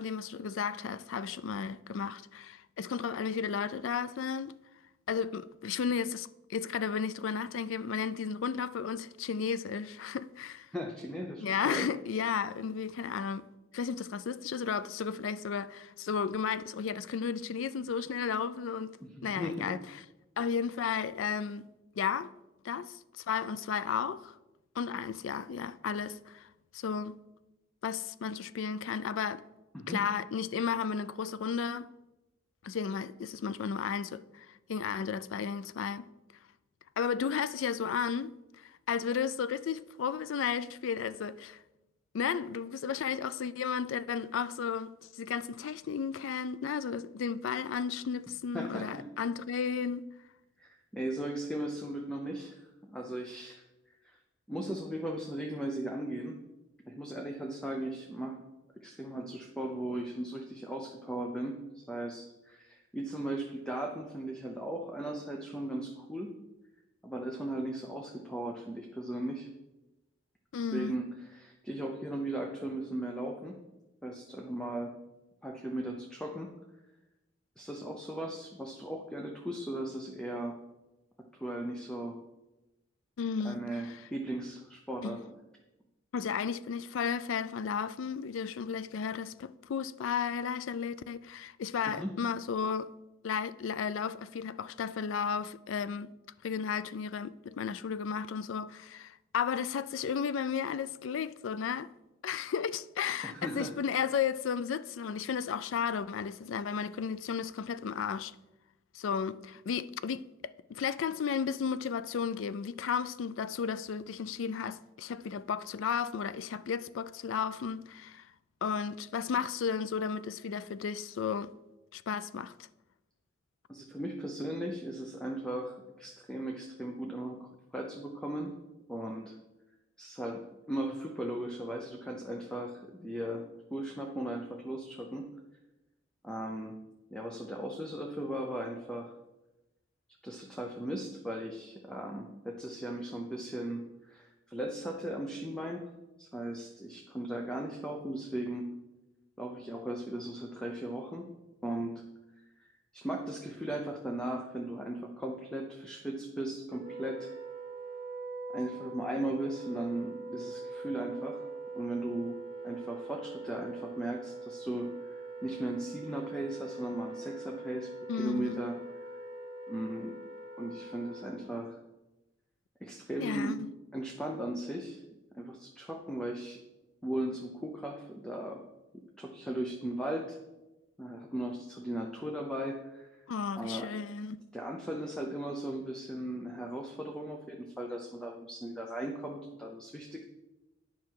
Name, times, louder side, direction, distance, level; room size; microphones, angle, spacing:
voice 1, 0.0-4.6 5.1-10.7 11.4-13.5 13.7-19.0 19.2-19.8 20.4-21.6 22.0-22.3 22.6-24.4 24.8-26.5 26.7-27.2 27.8-29.4 29.9-31.9 32.6-36.0 37.0-41.6 42.1-50.0 70.5-71.0 83.2-83.9 85.0-85.2 86.1-92.9 93.2-96.1 96.4-101.9 102.2-108.4 108.9-110.3 110.7-118.3 118.6-121.5 121.9-122.5 168.1-168.6 173.2-173.7 183.3-184.4, left 6 dB, 75° left, 0.4 m, -34 dB
voice 2, 10.7-11.9 17.8-17.9 19.0-19.7 29.7-30.0 48.5-49.0 50.6-53.6 54.0-54.2 54.5-56.4 56.9-58.4 58.8-66.3 67.0-69.5 70.7-73.6 74.0-74.9 75.4-76.5 77.6-80.6 81.4-82.2 83.4-85.3 91.9-92.1 103.2-103.7 123.7-128.5 128.9-129.3 130.0-130.4 130.7-133.4 133.7-135.2 136.2-136.8 137.1-139.1 140.2-143.8 144.1-145.9 146.2-148.7 149.4-151.3 151.6-152.0 152.9-157.3 158.5-161.4 161.7-162.4 162.6-164.9 165.4-167.9 168.2-168.7 169.7-170.2 170.6-171.8 172.8-173.6 173.9-175.0 175.3-176.6 177.0-178.6 178.9-180.4 181.0-183.2 183.5-183.9 184.5-190.2, right 1 dB, 5° left, 0.7 m, -37 dB
Wind instrument woodwind instrument, 156.7-171.6, right 2 dB, 30° right, 1.3 m, -43 dB
9.5 x 5.7 x 4.7 m
head